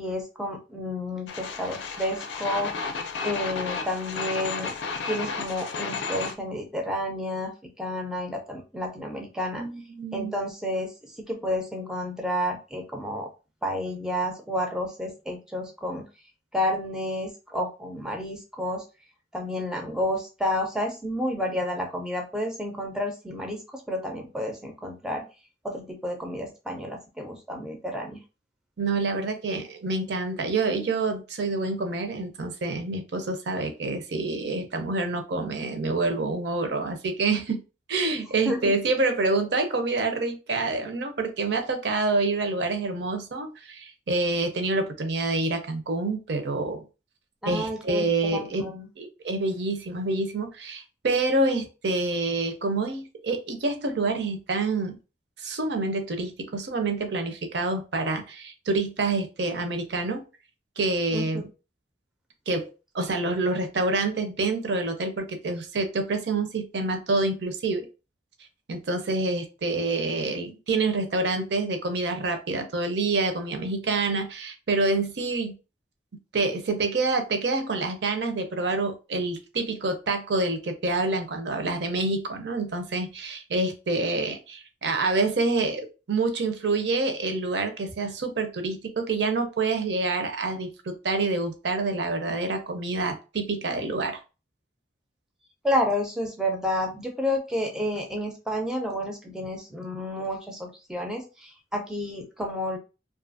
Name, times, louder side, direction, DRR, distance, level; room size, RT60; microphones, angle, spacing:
voice 1, 0.0-2.7 3.2-4.7 5.1-9.6 10.1-13.3 13.6-16.1 16.5-18.8 19.3-23.6 23.9-25.2 25.6-28.2 38.5-38.7 47.4-48.0 48.3-48.9 61.1-61.3 95.6-102.8, left 1 dB, 5° right, 2 dB, 0.3 m, -30 dB
sound 1, 1.3-6.3, left 4 dB, 75° left, 0.4 m, -32 dB
voice 2, 9.6-10.3 28.8-37.6 37.9-46.8 47.5-48.6 49.0-55.0 55.4-60.2 60.8-61.5 62.5-62.7 62.9-67.9 68.7-75.5 76.3-94.2, right 3 dB, 65° right, 6 dB, 0.5 m, -27 dB
2.6 x 2.4 x 2.5 m, 0.31 s
head